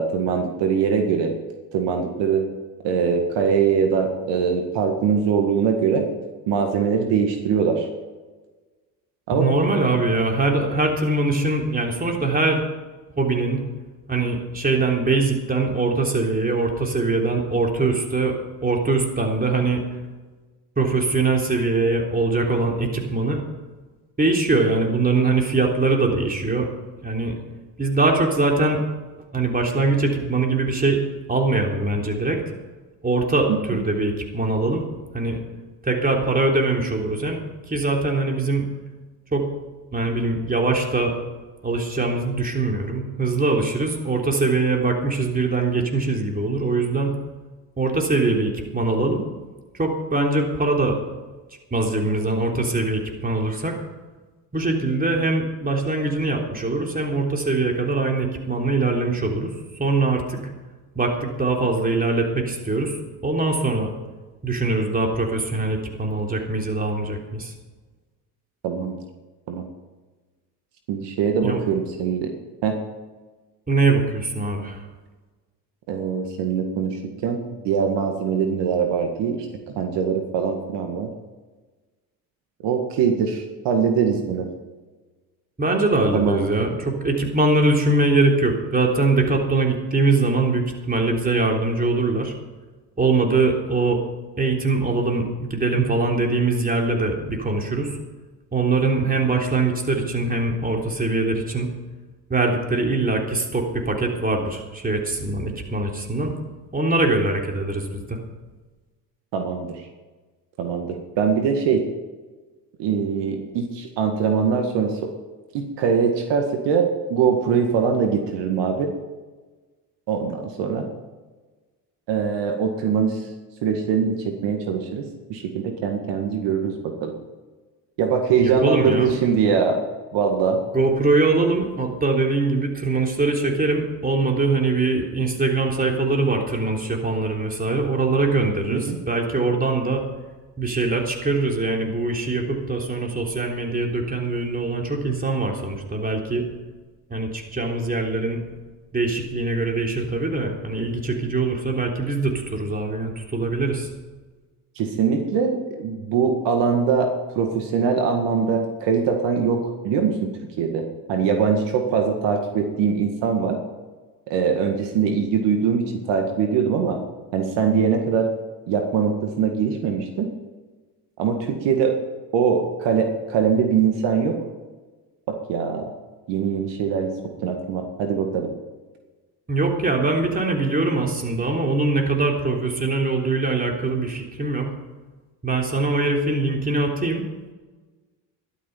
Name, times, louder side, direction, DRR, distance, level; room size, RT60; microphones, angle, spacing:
voice 1, 0.0-1.3 1.7-2.4 2.8-6.1 6.5-7.9 9.3-9.5 33.5-33.8 68.6-69.0 69.5-69.6 70.9-72.3 72.6-72.8 75.9-79.5 79.8-81.1 82.6-84.5 86.1-86.5 109.3-109.9 110.6-111.8 112.8-115.1 115.5-118.9 120.1-120.9 122.1-123.3 123.6-127.1 128.0-129.8 130.1-130.6 138.7-139.0 154.8-160.3 160.6-163.6 164.3-167.0 167.3-168.3 168.7-170.3 171.2-171.9 172.3-174.4 175.3-175.9 176.3-177.1 177.4-178.5, right 6 dB, 65° right, 4 dB, 2.0 m, -22 dB
voice 2, 9.3-12.6 13.2-13.6 14.1-19.8 20.8-23.4 24.2-26.7 27.0-27.3 27.8-28.8 29.3-31.0 31.3-32.4 33.0-34.8 35.1-35.4 35.8-38.7 39.3-39.5 39.9-41.1 41.6-47.1 47.8-49.2 49.8-51.0 51.7-53.8 54.5-59.5 59.8-60.4 61.0-63.9 64.4-67.5 71.4-71.6 73.7-74.8 85.6-92.3 93.0-94.0 94.4-97.9 98.5-101.7 102.3-106.3 106.7-108.2 128.4-129.2 130.7-140.0 140.6-146.4 147.1-148.4 148.9-153.9 179.5-184.7 185.4-187.3, right 3 dB, 20° right, 1 dB, 3.5 m, -22 dB
13.0 x 12.0 x 5.4 m, 1.3 s
hypercardioid pair, 65°, 46 cm